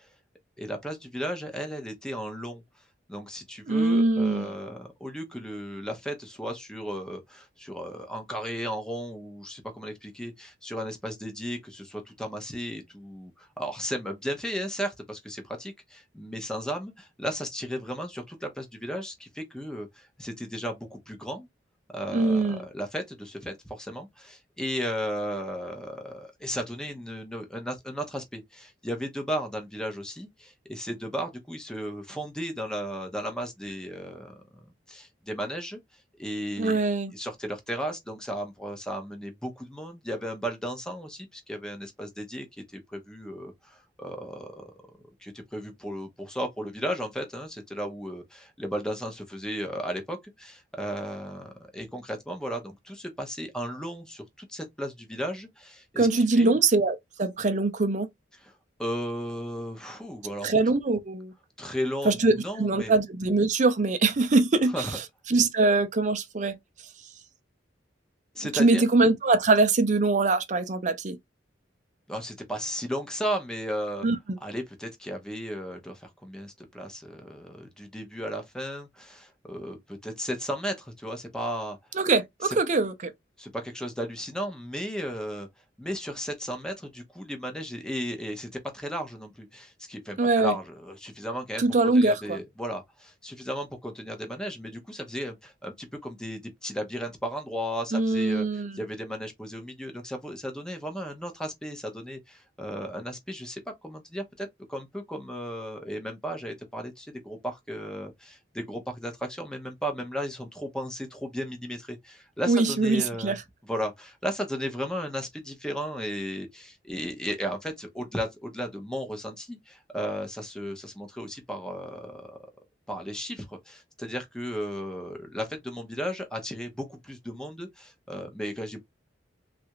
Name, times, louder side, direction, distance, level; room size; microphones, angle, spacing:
voice 1, 0.6-2.6 3.1-21.5 21.9-34.4 34.9-36.8 37.1-44.7 45.2-56.5 58.4-58.5 58.8-60.5 61.6-62.9 64.7-65.0 68.4-68.8 72.1-74.1 74.4-81.8 82.4-82.6 83.4-85.5 85.8-98.4 98.7-113.4 113.7-122.4 122.9-128.8, equal, 5° left, 0.7 m, -35 dB
voice 2, 3.7-4.5 22.1-22.6 36.6-37.1 56.0-58.1 60.4-61.3 62.0-65.0 65.3-66.6 68.5-71.2 74.0-74.4 81.9-83.1 90.2-90.5 91.6-92.4 97.9-98.8 112.5-113.4, right 3 dB, 40° right, 0.5 m, -23 dB
3.3 x 2.5 x 2.9 m
head